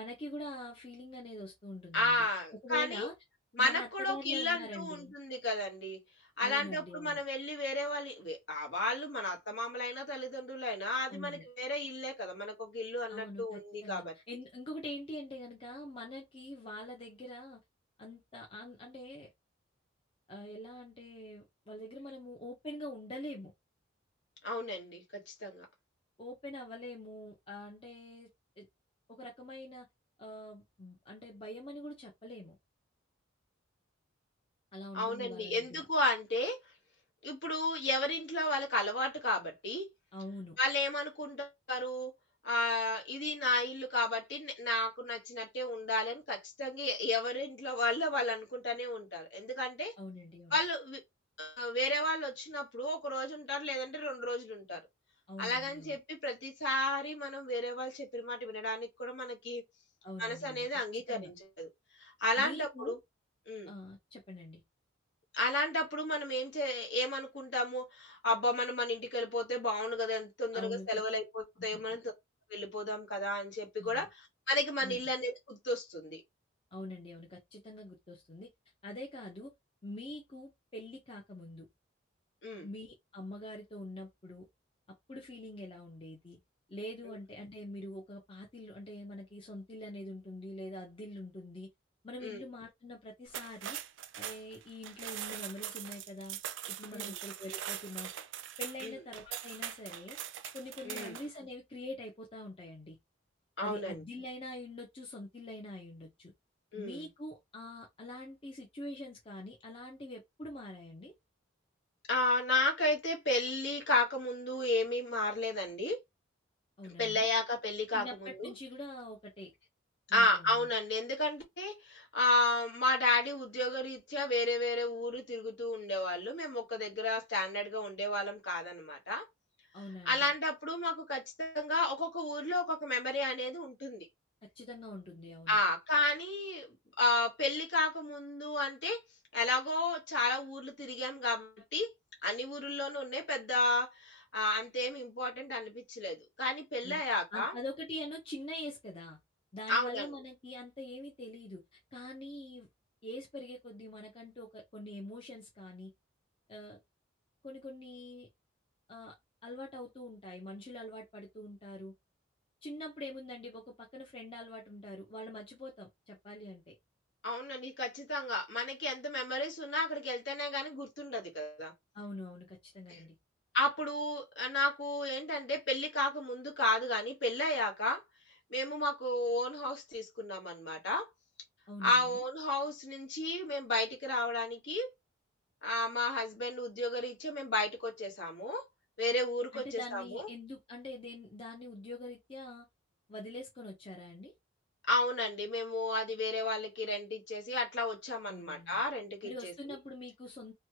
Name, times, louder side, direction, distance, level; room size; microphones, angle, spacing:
voice 1, 0.0-2.3 2.6-3.1 3.6-5.1 6.4-7.2 11.1-11.4 13.1-17.6 18.0-19.3 20.3-23.5 26.2-28.3 28.6-28.7 29.1-29.9 30.2-32.6 34.7-35.9 40.1-40.6 50.0-50.6 55.3-56.0 60.0-60.7 61.1-61.3 62.4-63.0 63.7-64.6 70.5-71.0 71.7-71.8 73.8-74.1 74.8-75.0 76.7-78.5 78.8-79.5 79.8-81.7 82.6-84.5 85.1-86.4 86.7-91.7 92.0-93.8 94.2-96.4 96.7-98.1 98.6-100.2 100.5-103.0 103.6-106.3 106.8-111.1 116.8-117.3 117.9-119.5 120.1-120.7 129.7-130.3 134.6-135.6 146.8-147.0 147.3-149.2 149.5-152.7 153.0-155.9 156.5-156.8 157.4-158.3 158.9-159.1 159.4-161.9 162.6-166.8 171.9-173.1 181.7-182.2 189.5-192.7 193.1-194.3 198.3-198.9 199.2-200.5, left 1 dB, 30° left, 0.6 m, -45 dB
voice 2, 1.9-3.1 3.6-6.0 6.4-14.1 24.4-25.6 34.9-36.6 37.2-39.9 40.6-42.1 42.4-49.9 50.5-51.0 51.4-54.8 55.4-59.6 60.2-61.7 62.0-63.0 63.5-63.7 65.3-72.0 72.5-74.1 74.5-76.2 82.4-82.7 87.0-87.2 92.2-92.4 96.9-97.1 98.8-98.9 100.8-101.1 103.6-104.0 106.7-107.0 112.1-116.0 116.8-118.5 120.1-129.2 130.0-134.1 135.5-139.0 139.3-141.9 142.2-147.5 149.7-150.1 167.2-171.7 172.9-173.0 173.5-178.0 178.5-181.1 181.8-184.9 185.6-188.6 189.0-190.3 194.9-199.5, left 2 dB, 60° left, 1.2 m, -33 dB
sound 1, 93.3-101.4, right 10 dB, 75° right, 0.3 m, -42 dB
3.1 x 2.2 x 2.8 m
head